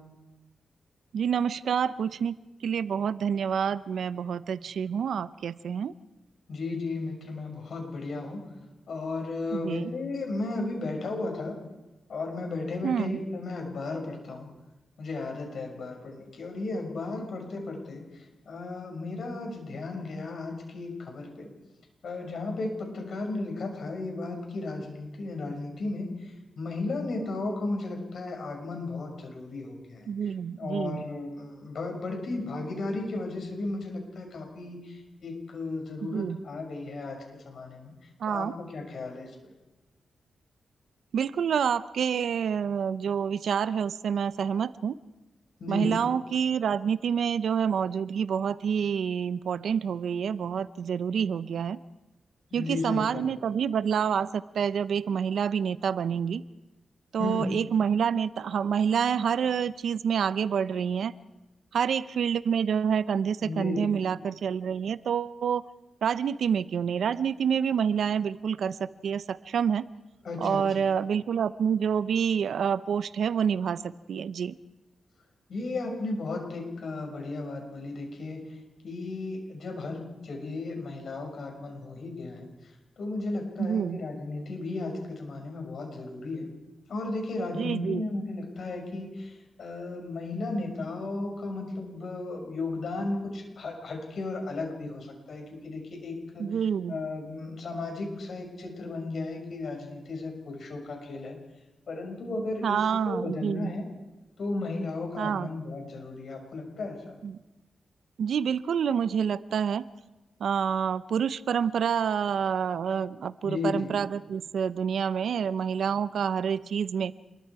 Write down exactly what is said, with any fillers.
जी, नमस्कार। पूछने के लिए बहुत धन्यवाद। मैं बहुत अच्छी हूँ, आप कैसे हैं? जी, जी, मित्र मैं बहुत बढ़िया हूँ और जी। वैसे मैं अभी बैठा हुआ था और मैं बैठे-बैठे हुँ। इस समय अखबार पढ़ता हूँ। मुझे आदत है अखबार पढ़ने की और ये अखबार पढ़ते-पढ़ते अ, मेरा आज ध्यान गया आज की एक खबर पे अ, जहाँ पे एक पत्रकार ने लिखा था ये बात कि राजनीति राजनीति में महिला नेताओं का मुझे लगता है आगमन बहुत ज़रूरी हो गया है। जी, जी। और उम, ब बढ़ती भागीदारी की वजह से भी मुझे लगता है काफ़ी एक ज़रूरत जी। आ गई है आज के ज़माने में। तो हाँ। आपका क्या ख़्याल है इस पे? बिल्कुल, आपके अ, जो विचार है उससे मैं सहमत हूँ। जी, महिलाओं की राजनीति में जो है मौजूदगी बहुत ही इम्पोर्टेंट हो गई है, बहुत ज़रूरी हो गया है। क्योंकि जी, सही समाज कहा। में तभी बदलाव आ सकता है जब एक महिला भी नेता बनेंगी। तो हुँ, हुँ। एक महिला नेता ह महिलाएँ हर चीज़ में आगे बढ़ रही हैं। हर एक फ़ील्ड में जो है कंधे से कंधे जी, मिलाकर चल रही हैं, तो राजनीति में क्यों नहीं? राजनीति में भी महिलाएँ बिल्कुल कर सकती हैं, सक्षम हैं अच्छा, और अच्छा। अ, बिल्कुल अपनी जो भी अ, पोस्ट है वो निभा सकती है। जी। ये आपने बहुत एक अ, बढ़िया बात बोली देखिए कि जब हर जगह महिलाओं का आगमन हो ही गया है, तो मुझे लगता है जी। कि राजनीति भी आज के ज़माने में बहुत ज़रूरी है। और देखिए जी, राजनीति जी। में मुझे लगता है कि अ, महिला नेताओं का मतलब अ, योगदान कुछ ह हटके और अलग भी हो सकता है क्योंकि देखिए एक अ, जी। उम, सामाजिक सा एक चित्र बन गया है कि राजनीति सिर्फ़ पुरुषों का खेल है। परंतु अगर इसको हाँ, बदलना जी। है तो महिलाओं का हाँ। आगमन बहुत ज़रूरी है, आपको लगता है ऐसा? जी, बिल्कुल मुझे लगता है अ, पुरुष परंपरा अ, अ, पुर जी, जी। परंपरागत इस दुनिया में महिलाओं का हर चीज़ में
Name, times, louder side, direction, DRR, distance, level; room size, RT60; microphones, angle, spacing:
voice 1, 1.1-2.4 2.6-5.9 9.5-9.9 12.8-13.2 30.1-31.0 36.1-36.4 38.2-38.5 41.1-45.0 45.7-51.8 52.5-56.4 57.1-61.1 61.7-65.7 66.0-69.8 70.4-74.6 83.6-84.0 87.5-88.0 96.4-97.0 102.6-103.7 105.2-105.5 107.2-107.4 108.2-109.9 110.4-117.1, right 7 dB, 80° right, 15 dB, 0.7 m, -28 dB
voice 2, 6.5-8.4 8.9-11.6 12.1-14.5 15.0-21.5 22.0-30.1 30.6-37.9 38.3-39.3 45.6-46.0 52.5-53.3 57.2-57.6 63.4-63.9 70.2-70.6 75.5-78.6 78.8-86.5 86.9-96.5 96.9-101.4 101.9-102.8 103.1-103.8 104.4-107.2 113.4-114.0, left 3 dB, 65° left, 2 dB, 6.2 m, -35 dB
28.0 x 22.0 x 4.8 m, 1.1 s
wide cardioid pair, 110°, 0 cm